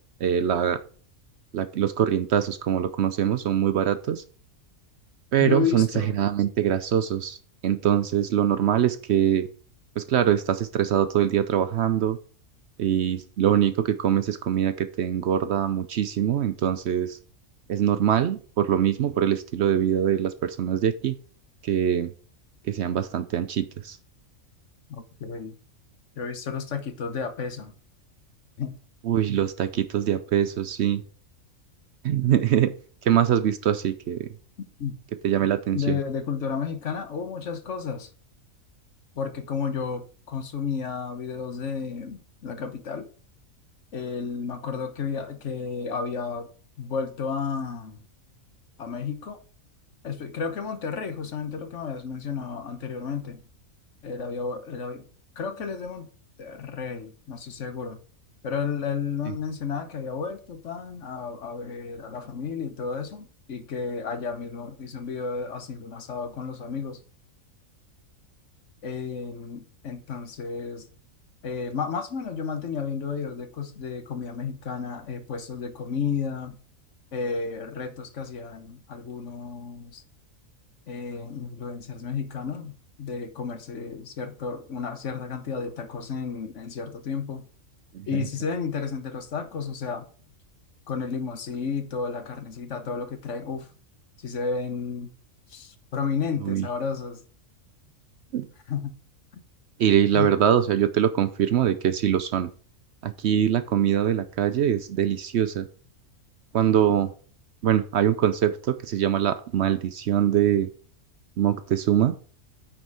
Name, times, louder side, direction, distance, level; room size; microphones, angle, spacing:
voice 1, 0.2-0.8 1.5-4.2 5.3-5.9 6.2-7.4 7.6-9.5 10.0-12.2 12.8-17.2 17.7-21.2 21.6-22.1 22.7-24.0 29.0-31.0 32.0-32.7 33.0-34.3 35.2-36.0 87.9-88.2 96.4-96.7 98.3-98.5 99.8-102.5 103.0-105.7 106.5-107.1 107.6-110.7 111.4-112.1, right 10 dB, 65° right, 0.8 m, -23 dB
voice 2, 5.4-6.2 24.9-25.5 26.2-27.7 28.6-28.8 34.6-35.0 35.7-38.1 39.2-43.1 43.9-46.5 46.8-48.0 48.8-49.4 50.0-53.4 54.0-55.0 55.4-56.1 56.4-58.0 58.4-67.0 68.8-70.9 71.4-76.6 77.1-80.0 80.9-87.5 88.1-90.1 90.9-93.7 94.2-95.1 95.5-97.2 98.7-98.9 99.3-99.4 100.1-100.3, left 5 dB, 65° left, 1.3 m, -32 dB
9.5 x 4.3 x 4.7 m
omnidirectional pair, 1.4 m